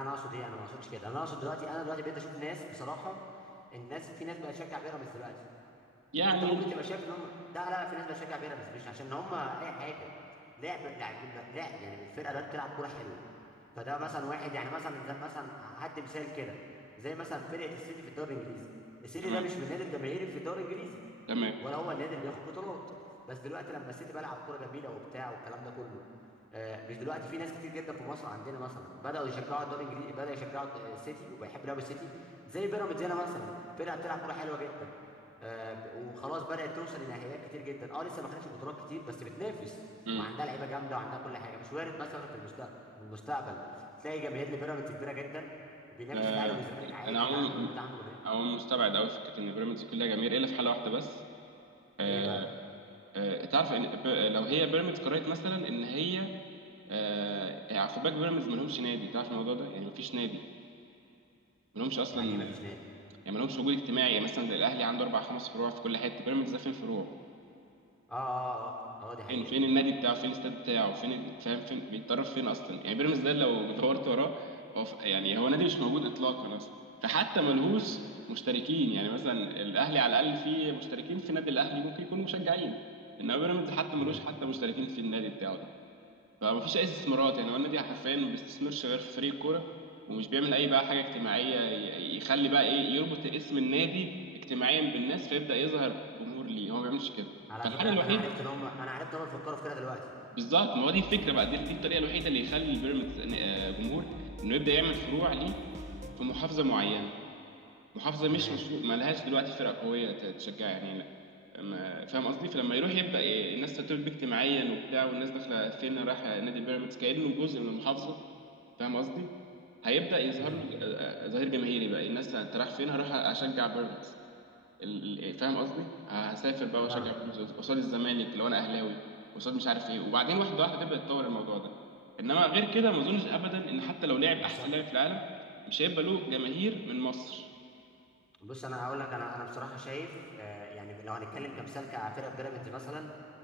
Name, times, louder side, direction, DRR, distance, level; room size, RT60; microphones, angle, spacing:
voice 1, 0.0-3.2 3.7-5.3 6.3-10.1 10.6-13.2 13.8-16.5 17.0-18.6 19.0-21.0 21.6-22.8 23.3-26.0 26.5-33.5 33.8-34.9 35.4-39.8 40.1-42.7 43.0-43.6 44.0-45.5 45.9-48.2 52.0-52.4 62.1-62.8 68.1-69.5 84.0-84.2 97.5-100.0 106.8-107.0 108.3-108.6 120.4-120.6 126.9-127.1 134.4-134.7 138.4-143.1, equal, 5° left, 0 dB, 3.5 m, -40 dB
voice 2, 6.1-6.6 19.2-19.5 21.3-21.6 40.1-40.3 46.1-46.6 47.0-47.7 48.2-51.2 52.0-52.5 53.1-56.3 56.9-60.4 61.7-62.5 63.3-67.1 69.3-74.5 74.7-76.7 77.0-78.0 78.3-82.7 83.2-85.6 86.4-89.7 90.1-94.1 94.5-97.3 97.6-98.2 100.4-104.0 104.4-105.5 106.2-107.1 107.9-111.0 111.5-118.1 118.8-119.3 119.8-124.0 124.8-129.0 129.3-131.7 132.2-135.2 135.7-137.5, right 3 dB, 85° right, 7 dB, 1.4 m, -31 dB
sound 1, 100.9-106.4, equal, 35° right, 1.5 m, -43 dB
25.5 x 23.0 x 9.7 m, 2.8 s
head